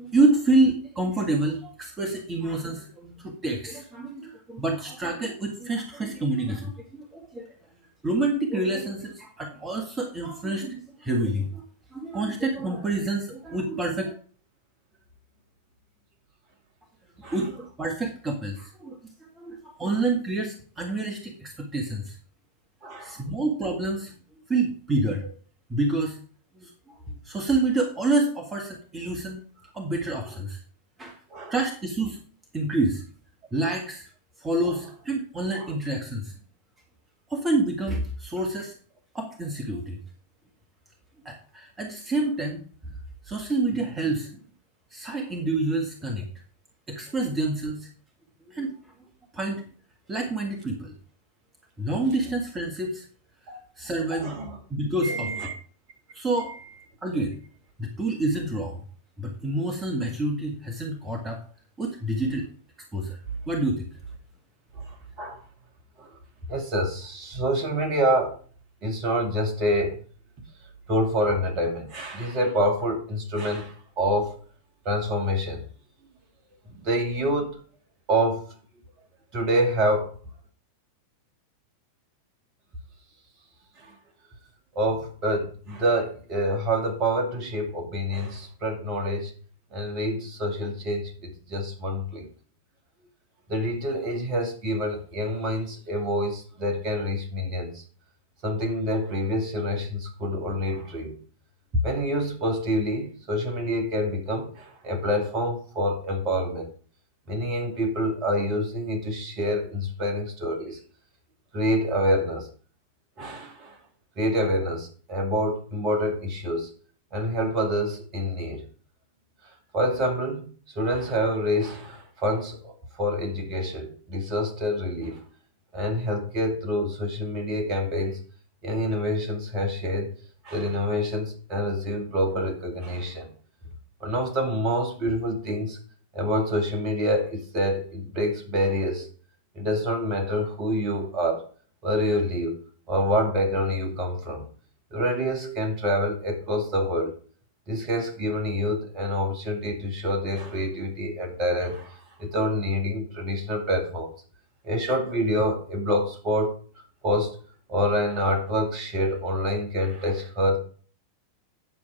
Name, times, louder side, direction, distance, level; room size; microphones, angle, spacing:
voice 1, 0.0-7.5 8.0-11.6 11.9-14.1 17.3-19.0 19.4-22.2 23.0-24.1 24.5-25.2 25.7-26.2 26.6-26.7 27.1-29.4 29.7-30.6 31.0-31.2 31.5-32.2 32.5-33.0 33.5-34.1 34.4-36.3 37.3-38.7 39.1-40.0 41.3-42.9 43.2-44.4 44.9-46.3 46.9-47.9 48.5-48.7 49.3-49.6 50.1-50.9 51.8-53.1 53.8-54.4 54.7-55.3 56.1-56.5 57.0-57.4 57.8-58.8 59.2-61.4 61.8-62.5 62.9-63.2 63.5-63.9, right 2 dB, 15° right, 1.8 m, -27 dB
voice 2, 22.8-23.2 31.3-31.5 35.5-35.7 53.5-53.6 54.1-54.6 55.0-55.5 56.5-56.6 64.8-65.4 66.0-66.2 66.5-68.4 68.8-70.0 70.9-74.4 74.8-75.7 76.7-77.6 78.1-78.5 79.3-80.1 83.8-83.9 84.7-89.3 89.7-92.3 93.5-97.8 98.4-101.2 101.7-106.7 107.3-110.8 111.5-112.5 113.2-113.8 114.2-116.7 117.1-118.6 119.7-120.5 120.8-125.2 125.7-128.2 128.6-130.1 130.4-133.3 134.0-135.8 136.1-139.1 139.6-141.4 141.8-142.6 142.9-144.5 144.9-147.1 147.7-154.1 154.6-156.5 157.0-157.4 157.7-160.6, equal, 35° right, 2.5 m, -27 dB
9.9 x 7.1 x 4.8 m
figure-of-eight pair, 90°, 0 cm